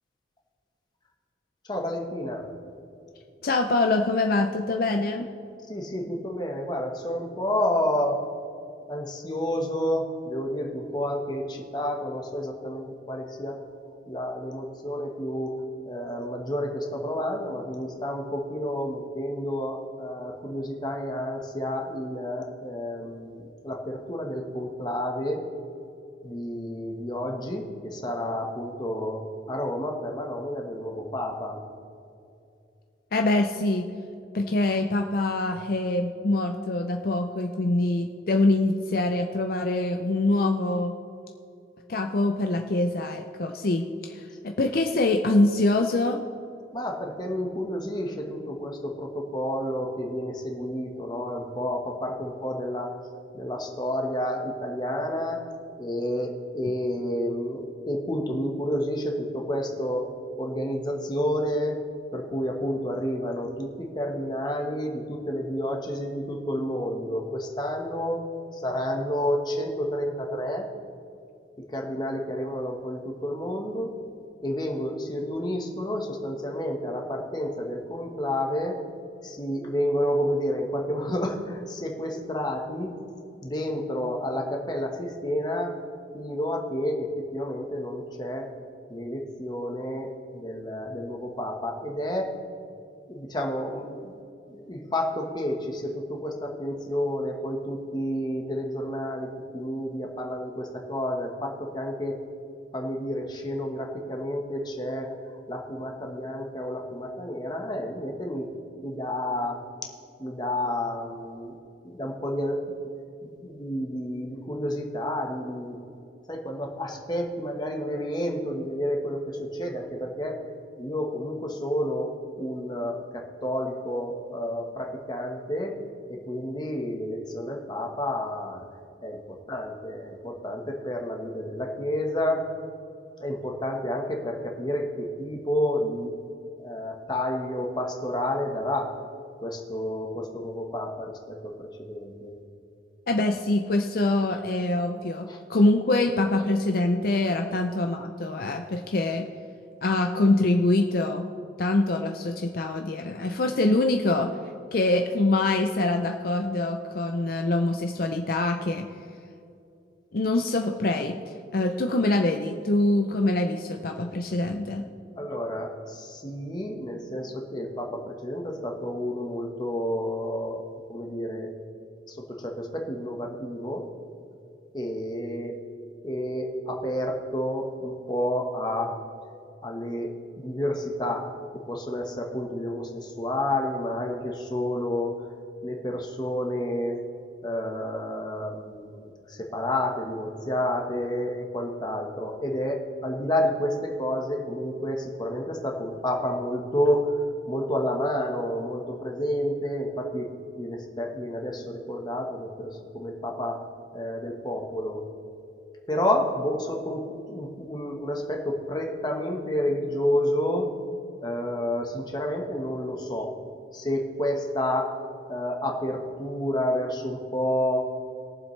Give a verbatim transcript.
Ciao Valentina, Ciao Paolo, come va? Tutto bene? sì sì, tutto bene, guarda, sono un po' ansioso, devo dirti un po' anche eccitato, non so esattamente quale sia la- l'emozione più eh, maggiore che sto provando, ma mi sta un pochino mettendo eh, curiosità e ansia il, ehm, l'apertura del conclave di, di oggi, che sarà appunto a Roma per la nomina del nuovo Papa. Eh beh sì, perché il Papa è morto da poco e quindi devono iniziare a trovare un nuovo capo per la Chiesa, ecco, sì. E perché sei ansioso? Ma perché mi incuriosisce tutto questo protocollo che viene seguito, no? È un po', fa parte un po' della, della storia italiana e, e, e appunto mi incuriosisce tutto questo organizzazione per cui appunto arrivano tutti i cardinali di tutte le diocesi di tutto il mondo. Quest'anno saranno centotrentatré i cardinali che arrivano da un po' di tutto il mondo e vengo- si riuniscono e sostanzialmente alla partenza del conclave si vengono, come dire, in qualche modo sequestrati dentro alla Cappella Sistina fino a che effettivamente non c'è l'elezione del, del nuovo Papa ed è, diciamo, il fatto che ci sia tutta questa attenzione, poi tutti i telegiornali, tutti i media parlano di questa cosa, il fatto che anche, fammi dire, scenograficamente c'è la fumata bianca o la fumata nera, eh, niente, mi, mi dà, mi dà, mm, mi dà un po' di, di- di- di curiosità, di, di- sai, quando aspetti magari un evento, di vedere quello che succede, anche perché io comunque sono un eh, cattolico eh, praticante e quindi l'elezione del Papa è importante, è importante per la vita della Chiesa, è importante anche per capire che tipo di eh, taglio pastorale darà questo, questo nuovo Papa rispetto al precedente. Eh beh sì, questo è ovvio. Comunque il Papa precedente era tanto amato, eh, perché ha contribuito tanto alla società odierna. È forse l'unico che mai sarà d'accordo con l'omosessualità, che non saprei. Eh, tu come la vedi? Tu come l'hai visto il Papa precedente? Allora, sì, nel senso che il Papa precedente è stato uno molto, come dire, sotto certi aspetti innovativo e, e aperto un po' a- alle diversità che possono essere appunto gli omosessuali, ma anche solo le persone ehm, separate, divorziate e quant'altro. Ed è al di là di queste cose, comunque sicuramente è stato un Papa molto, molto alla mano, molto presente, infatti viene, spe- viene adesso ricordato come pers- come il Papa eh, del popolo, però boh, sotto un, un- un- un aspetto prettamente religioso, eh, sinceramente non lo so se questa eh, apertura verso un po'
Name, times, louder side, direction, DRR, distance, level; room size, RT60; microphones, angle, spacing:
voice 1, 1.7-2.5 5.7-8.2 8.9-13.6 14.1-15.5 15.9-25.4 26.2-29.2 29.5-31.6 46.7-52.9 53.3-55.5 55.8-60.1 60.4-61.8 62.1-68.2 68.5-70.7 71.6-73.9 74.4-78.8 79.2-82.9 83.4-85.8 86.1-88.5 88.9-92.3 93.1-94.2 94.5-102.2 102.7-105.1 105.5-108.5 108.8-109.6 110.2-111.5 111.8-112.9 113.2-115.8 116.3-120.4 120.8-125.7 126.1-128.6 129.0-132.4 133.2-136.1 136.6-138.9 139.4-142.4 145.3-145.4 165.2-170.6 170.9-171.5 172.1-173.9 174.7-175.6 176.0-178.9 179.6-181.2 181.5-185.3 185.6-187.0 187.4-197.2 197.5-200.3 200.6-203.6 203.9-205.0 205.9-210.7 211.2-213.3 213.7-214.9 215.3-217.8, left 1 dB, 25° left, 1 dB, 1.2 m, -30 dB
voice 2, 3.4-5.3 33.1-33.9 34.3-40.9 41.9-46.2 143.1-149.3 149.8-151.2 151.6-154.3 154.7-158.9 160.1-161.2 161.5-164.8, left 2 dB, 55° left, 4 dB, 0.5 m, -24 dB
21.0 x 7.3 x 3.2 m, 2.6 s
head